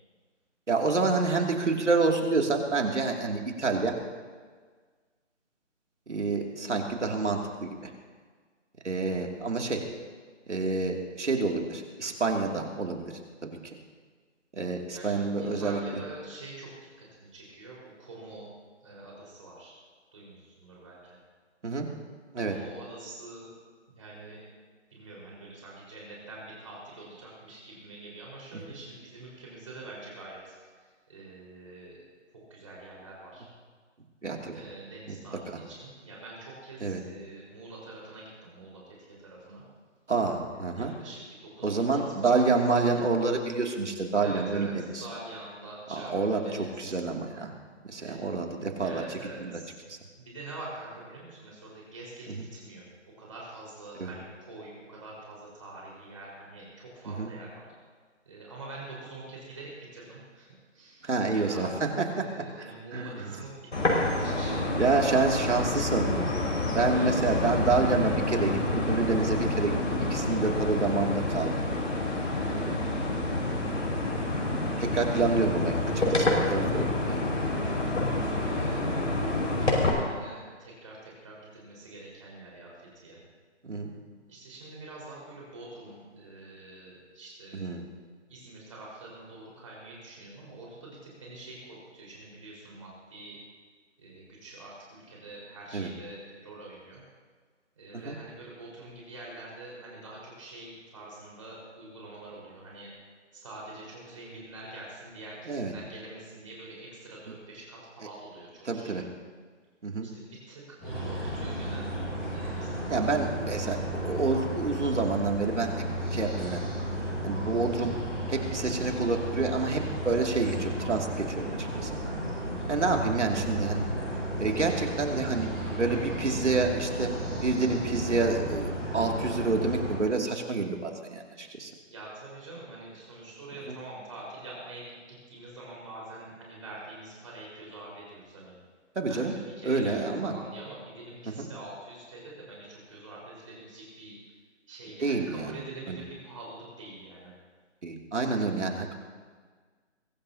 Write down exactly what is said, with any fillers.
Ya o zaman hani hem de kültürel olsun diyorsan bence hani İtalya e, sanki daha mantıklı gibi. E, ama şey e, şey de olabilir. İspanya'da olabilir tabii ki. E, İspanya'nın böyle özellikle. İtalya'da şey çok dikkatimi çekiyor. Bu Como e, adası var. Duymuşsundur belki. Hı hı. Evet. Como adası yani bilmiyorum hani böyle sanki cennetten bir tatil olacakmış gibime geliyor ama şöyle şimdi bizim ülkemizde de bence gayet e, çok güzel yerler var Ya tabii. e, deniz tatili Mutlaka. için. Ya ben çok kez Evet. e, Muğla tarafına gittim. Muğla Fethiye tarafına. Aa, hı E, hı. yaklaşık bir O dokuz yedi kez zaman falan Dalyan gittim. Malyan oraları biliyorsun işte. Dalyan, Evet evet Ölüdeniz. Dalyan, Aa, Datça, oralar çok Ölüdeniz. güzel ama ya. Mesela oralarda defalarca Evet gittim de evet. açıkçası. Bir de ne var kanka biliyor musun? Mesela orada gez Hı gez hı. bitmiyor. O kadar fazla Evet. hani koy, o kadar fazla tarihi yer hani çok Hı hı. fazla yer var. Ee, ama ben de dokuz on kez giderek bitirdim. Ha iyi o zaman. Biraz e, hani Muğla kısmı bir tık uğraştı. Ya şans, şanslısın. Ben mesela ben Dalyan'a bir kere gittim. Ölüdeniz'e bir kere gittim. İkisini de konu zamanında kaldım. Tekrar planlıyorum ama açıkçası. Yani tekrar tekrar gidilmesi gereken yer ya Fethiye. Hı hı. İşte şimdi biraz daha böyle Bodrum, e, işte Hı. İzmir taraflarına doğru kaymayı düşünüyorum ama orada da bir tık beni şey korkutuyor. Şimdi biliyorsun maddi e, güç artık ülkede her Evet. şeyde rol oynuyor. Hı E, ve hı. hani böyle Bodrum gibi yerlerde hani daha çok şey tarzında uygulamalar oluyor. Hani sadece çok zenginler gelsin, diğer Evet. kesimler gelemesin diye böyle ekstra dört beş kat E, pahalı oluyor çoğu tabii şey. tabii. Hı hı. İşte bir tık o korkutuyor beni. E, Ya ben mesela o, uzun zamandan beri ben hep şey yapmıyorum yani. Yani Bodrum hep bir seçenek olarak duruyor ama hep böyle şey geçiyor, transit geçiyor açıkçası. Ya ne yapayım yani şimdi hani e, gerçekten de hani böyle bir pizzaya işte bir dilim pizzaya e, altı yüz lira ödemek de böyle saçma geliyor bazen yani açıkçası. Ya tabii canım hani sonuçta oraya Hı hı. tamam tatil yapmaya gittiğimiz zaman bazen hani verdiğimiz parayı göz ardı ediyoruz hani. Tabii Belki canım bir kere öyle gittik ama falan diye ama bir dilim hı hı. pizza altı yüz T L de bence çok göz ardı edilebilecek bir şey hani Değil kabul yani. Hani edilebilir bir pahalılık değil yani. değil. Aynen öyle yani.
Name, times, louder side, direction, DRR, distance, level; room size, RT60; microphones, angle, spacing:
voice 1, 0.7-3.9 6.1-7.9 8.8-9.8 10.5-13.1 13.4-13.6 14.6-15.8 21.6-21.9 22.3-22.6 34.2-34.6 35.5-35.6 36.8-37.0 40.1-40.9 41.6-45.1 45.9-47.5 47.9-49.5 49.9-50.0 54.0-54.1 57.1-57.3 61.0-62.2 62.9-63.3 64.8-71.5 72.5-72.8 74.5-75.8 76.1-77.2 83.6-83.9 87.5-87.8 95.7-95.9 97.9-98.2 105.5-105.7 108.6-109.0 109.8-110.1 112.9-115.8 116.1-116.6 117.2-117.9 118.3-122.0 122.7-123.8 124.4-125.5 125.8-127.1 127.4-131.7 133.7-133.8 138.9-139.3 139.6-140.3 141.3-141.5 145.0-145.6 145.9-146.0 147.8-148.9, right 3 dB, 65° right, 1 dB, 2.8 m, -28 dB
voice 2, 14.9-16.7 17.0-18.5 18.8-19.7 20.1-21.1 22.4-23.5 23.9-24.4 24.9-32.0 32.5-33.4 34.5-39.6 40.5-42.5 42.9-43.1 44.2-44.7 45.0-47.0 48.0-48.2 48.8-49.7 50.2-52.9 53.2-57.7 58.2-65.2 66.9-67.4 78.1-78.8 79.6-83.2 84.3-87.6 88.3-93.4 94.0-97.0 97.8-102.9 103.3-108.9 110.0-111.9 112.3-113.6 131.9-138.6 139.1-144.2 144.7-147.3, right 2 dB, 25° right, -5 dB, 4.9 m, -45 dB
sound 1, 63.7-79.9, left 2 dB, 75° left, 5.5 m, -28 dB
sound 2, 110.8-130.0, right 1 dB, ahead, 1.5 m, -33 dB
23.0 x 16.5 x 2.9 m, 1.5 s
hypercardioid pair, 175°, 37 cm